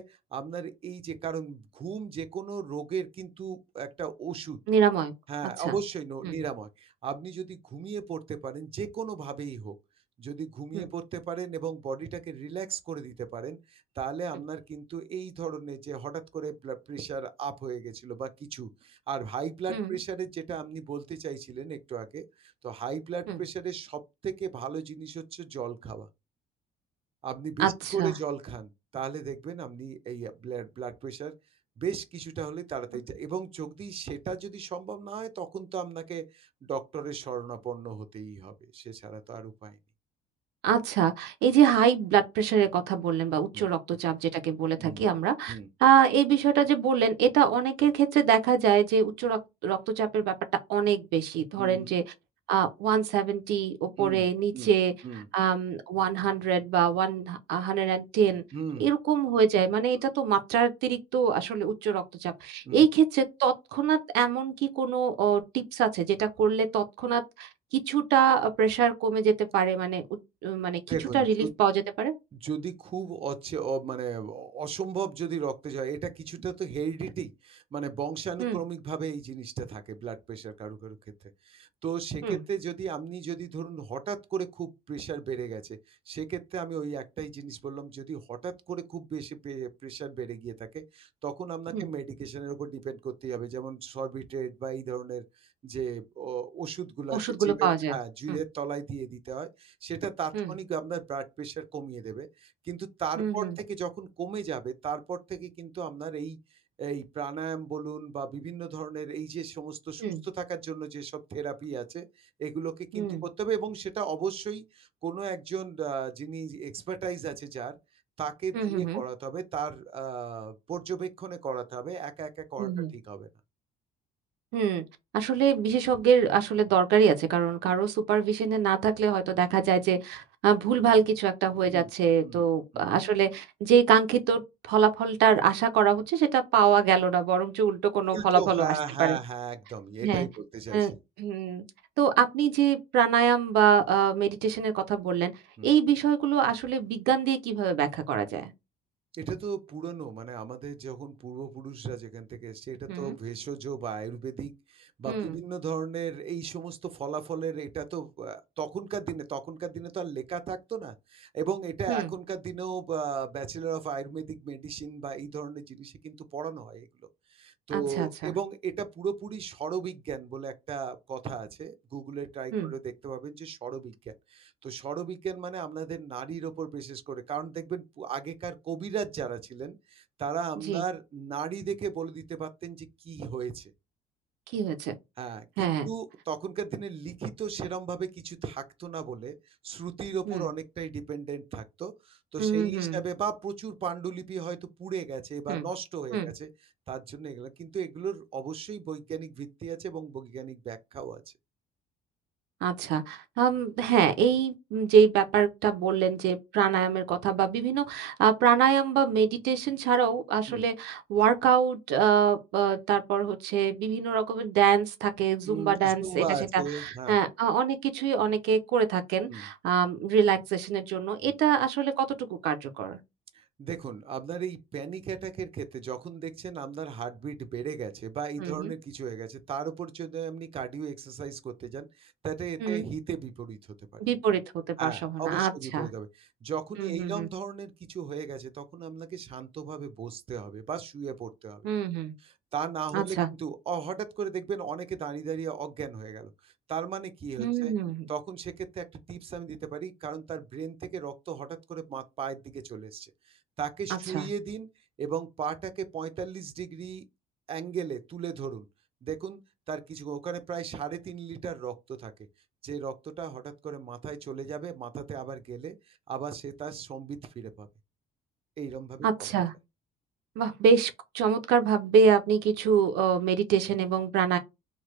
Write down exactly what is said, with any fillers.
আপনার এই যে কারণ ঘুম যেকোনো রোগের কিন্তু একটা ওষুধ। নিরাময়। হ্যাঁ, আচ্ছা। অবশ্যই ন হুম, নিরাময়। আপনি যদি ঘুমিয়ে পড়তে পারেন যেকোনোভাবেই হোক, যদি ঘুমিয়ে হুম, পড়তে পারেন এবং বডিটাকে রিল্যাক্স করে দিতে পারেন, তাহলে হুম, আপনার কিন্তু এই ধরনের যে হঠাৎ করে ব্লাড প্রেশার আপ হয়ে গেছিল বা কিছু। আর হাই ব্লাড হুম, প্রেশারের যেটা আপনি বলতে চাইছিলেন একটু আগে, তো হাই ব্লাড হুম। প্রেশারের সবথেকে ভালো জিনিস হচ্ছে জল খাওয়া। আপনি বেশি আচ্ছা। করে জল খান। তাহলে দেখবেন আপনি এই আ ব্লাড ব্লাড প্রেশার বেশ কিছুটা হলেই তাড়াতাড়ি যা এবং যদি সেটা যদি সম্ভব না হয় তখন তো আপনাকে ডক্টরের শরণাপন্ন হতেই হবে। সে ছাড়া তো আর উপায় নেই। আচ্ছা, এই যে হাই ব্লাড প্রেশার এর কথা বললেন বা উচ্চ হুম, রক্তচাপ যেটাকে বলে হুম, থাকি আমরা। হুম, আ এই বিষয়টা যে বললেন, এটা অনেকের ক্ষেত্রে দেখা যায় যে উচ্চ রক রক্তচাপের ব্যাপারটা অনেক বেশি। ধরেন হুম, যে আ একশো সত্তর হুম, ওপরে হুম, নিচে হুম, আম একশো বা ওয়ান আ একশো দশ হুম, এরকম হয়ে যায়। মানে এটা তো মাত্রাতিরিক্ত আসলে উচ্চ রক্তচাপ। হুম। এই ক্ষেত্রে তৎক্ষণাৎ এমন কি কোনো অ টিপস আছে যেটা করলে তৎক্ষণাৎ কিছুটা আ প্রেশার কমে যেতে পারে? মানে উচ মানে দেখুন কিছুটা রিলিফ যদি পাওয়া যেতে পারে? যদি খুব অচে অ মানে অসম্ভব যদি রক্তে যায়, এটা কিছুটা তো হেরিডিটি মানে হুম, বংশানুক্রমিকভাবে এই জিনিসটা থাকে ব্লাড প্রেশার কারো, কারো ক্ষেত্রে। তো হুম, সেক্ষেত্রে যদি আপনি যদি ধরুন হঠাৎ করে খুব প্রেশার বেড়ে গেছে, সেক্ষেত্রে আমি ওই একটাই জিনিস বললাম যদি হঠাৎ করে খুব বেশি পে প্রেশার বেড়ে গিয়ে থাকে, তখন আপনাকে হুম, মেডিকেশন এর উপর ডিপেন্ড করতেই হবে। যেমন সরবিট্রেট বা এই ধরনের যে ও ওষুধগুলো আছে ওষুধগুলো জিভে পাওয়া যায়। হ্যাঁ, হুম, জিভের তলায় দিয়ে দিতে হয়। সেটা হুম, তাৎক্ষণিক আপনার ব্লাড প্রেশার কমিয়ে দেবে। কিন্তু হুম, তারপর হুম, থেকে যখন কমে যাবে, তারপর থেকে কিন্তু আপনার এই, এই প্রাণায়াম বলুন বা বিভিন্ন ধরনের এই যে সমস্ত হুম, সুস্থ থাকার জন্য যেসব থেরাপি আছে, এগুলোকে কিন্তু হুম, করতে হবে এবং সেটা অবশ্যই কোনো একজন আ যিনি এক্সপার্টাইজ আছে যার, তাকে হুম, হুম, দিয়ে হুম, করাতে হবে। তার আ পর্যবেক্ষণে করাতে হবে। একা, একা হুম, করাটা হুম। ঠিক হবে না। হুম, আসলে বিশেষজ্ঞের আসলে দরকারই আছে। কারণ কারো সুপারভিশন এ না থাকলে হয়তো দেখা যায় যে আ ভুলভাল কিছু একটা হয়ে হুম, যাচ্ছে। তো হুম, হুম, আসলে যে কাঙ্ক্ষিত ফলাফলটার আশা করা হচ্ছে সেটা পাওয়া গেল না। বরঞ্চ উল্টো কোনো উল্টো ফলাফলও হ্যাঁ, আসতে পারে। হ্যাঁ, হ্যাঁ, একদমই। হ্যাঁ, এটাই বলতে আ চাইছি। হুম। তো আপনি যে প্রাণায়াম বা আ মেডিটেশন এর কথা বললেন, হুম। এই বিষয়গুলো আসলে বিজ্ঞান দিয়ে কিভাবে ব্যাখ্যা করা যায়? এটা তো পুরনো মানে আমাদের যখন পূর্বপুরুষরা যেখান থেকে এসছে এটা তো হুম, ভেষজ বা আয়ুর্বেদিক বা হুম, বিভিন্ন ধরনের এই সমস্ত ফলাফলের এটা তো আ তখনকার দিনে তখনকার দিনে তো আর লেখা থাকতো না। এবং এটা হুম, এখনকার দিনেও বা ব্যাচেলর অফ আয়ুর্বেদিক মেডিসিন বা এই ধরনের জিনিসে কিন্তু পড়ানো হয় এগুলো। তো আচ্ছা, আচ্ছা। এবং এটা পুরোপুরি ষড়বিজ্ঞান বলে একটা কথা আছে। গুগলে ট্রাই হুম, করে দেখতে পাবেন যে ষড়বিজ্ঞান। তো ষড়বিজ্ঞান মানে আপনাদের নাড়ির ওপর বিশেষ করে। কারণ দেখবেন পু আগেকার কবিরাজ যারা ছিলেন, তারা জি, আপনার নাড়ি দেখে বলে দিতে পারতেন যে কি হয়েছে। কি হয়েছে? হ্যাঁ, হ্যাঁ, হ্যাঁ। কিন্তু তখনকার দিনে লিখিত সেরমভাবে কিছু থাকতো না বলে শ্রুতির ওপর হুম, অনেকটাই ডিপেন্ডেন্ট থাকতো। তো হুম, সেই হুম, হিসাবে বা প্রচুর পান্ডুলিপি হয়তো পুড়ে গেছে বা হুম, নষ্ট হয়ে হুম। গেছে। তার জন্য এগুলা কিন্তু এগুলোর অবশ্যই বৈজ্ঞানিক ভিত্তি আছে এবং বৈজ্ঞানিক ব্যাখ্যাও আছে। আচ্ছা। আম হ্যাঁ, এই যেই ব্যাপারটা বললেন যে প্রাণায়ামের কথা বা বিভিন্ন আ প্রাণায়াম বা মেডিটেশন ছাড়াও হুম, আসলে ওয়ার্কআউট আ বা তারপর হচ্ছে বিভিন্ন রকমের ড্যান্স থাকে, হুম, জুম্বা ড্যান্স জুম্বা এটা সেটা আছে। হ্যাঁ, হ্যাঁ, আ অনেক কিছুই অনেকে করে থাকেন হুম। আম রিল্যাক্সেশন এর জন্য। এটা আসলে কতটুকু কার্যকর? দেখুন, আপনার এই প্যানিক অ্যাটাক এর ক্ষেত্রে যখন দেখছেন আপনার হার্টবিট বেড়ে গেছে বা এই হুম, হুম, ধরনের কিছু হয়ে গেছে, তার উপর যদি আপনি কার্ডিও এক্সারসাইজ করতে যান, তাতে এতে হুম। হিতে বিপরীত হতে পারে। বিপরীত হতে পারার হ্যাঁ, সম্ভাবনা। অবশ্যই আচ্ছা। বিপরীত হবে। যখনই হুম, হুম, এইরম হুম। ধরনের কিছু হয়ে গেছে, তখন আপনাকে শান্তভাবে বসতে হবে বা শুয়ে পড়তে হবে। হুম, হুম। তা না হলে আচ্ছা। কিন্তু অ হঠাৎ করে দেখবেন অনেকে দাঁড়িয়ে, দাঁড়িয়ে অজ্ঞান হয়ে গেল। তার মানে কি হুম, হচ্ছে? হুম, হুম। তখন সেক্ষেত্রে একটা টিপস আমি দিতে পারি। কারণ তার ব্রেইন থেকে রক্ত হঠাৎ করে মা পায়ের দিকে চলে এসছে। তাকে আচ্ছা। শুইয়ে দিন এবং পাটাকে পঁয়তাল্লিশ ডিগ্রি অ্যাঙ্গেলে তুলে ধরুন। দেখুন তার কিছু ওখানে প্রায় সাড়ে তিন লিটার রক্ত থাকে। যে রক্তটা হঠাৎ করে মাথায় চলে যাবে, মাথাতে আবার গেলে আবার সে তার সম্বিত ফিরে পাবে। এইরমভাবেই আচ্ছা। করানো যায়। বাহ! বেশ চমৎকারভাবে আপনি কিছু অ মেডিটেশন এবং প্রাণায়াম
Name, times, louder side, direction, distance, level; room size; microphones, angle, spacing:
voice 1, 0.0-4.6 5.3-9.8 10.2-26.1 27.2-31.3 31.8-39.8 43.5-43.7 44.8-45.1 45.5-45.7 51.6-51.9 54.0-54.3 54.5-54.7 55.0-55.3 58.5-58.9 59.9-60.1 62.7-62.9 70.9-71.5 72.3-81.0 81.5-106.4 106.8-117.8 118.2-123.3 131.7-131.9 132.2-132.5 132.7-132.9 138.1-141.0 145.6-145.7 149.1-166.9 167.3-183.7 185.2-189.4 189.6-196.5 196.9-201.2 210.5-210.7 215.5-217.2 219.2-219.5 221.2-221.3 223.3-233.6 233.9-234.0 234.8-241.6 242.2-247.7 248.1-254.7 255.0-257.0 257.5-258.7 259.0-259.4 259.7-262.1 262.6-267.7 268.6-269.3, right 7 dB, 35° right, 0.4 m, -36 dB
voice 2, 4.7-5.1 5.7-5.8 6.2-6.4 10.7-10.9 19.7-20.0 23.3-23.4 27.6-28.1 40.6-50.4 50.7-52.0 52.5-54.9 55.3-58.4 58.8-72.1 78.4-78.6 82.2-82.4 91.7-91.9 97.1-97.9 98.3-98.4 100.3-100.5 103.2-103.6 110.0-110.2 112.9-113.2 118.5-119.0 122.6-122.9 124.5-124.8 125.1-139.2 140.0-140.3 140.7-140.9 141.2-141.6 142.0-145.3 145.6-148.5 152.9-153.1 155.1-155.4 161.9-162.1 167.7-168.3 172.5-172.7 180.7-180.8 184.5-185.0 185.6-185.9 190.3-190.4 192.4-193.0 195.5-195.7 196.1-196.3 202.6-216.2 216.5-223.0 228.4-228.7 232.6-232.9 234.0-234.4 234.7-235.9 236.8-237.3 241.6-242.1 242.9-243.3 247.4-248.1 253.9-254.3 269.0-269.5 270.4-274.4, right 8 dB, 85° right, 0.4 m, -25 dB
3.1 x 2.2 x 3.0 m
cardioid pair, 110°, 17 cm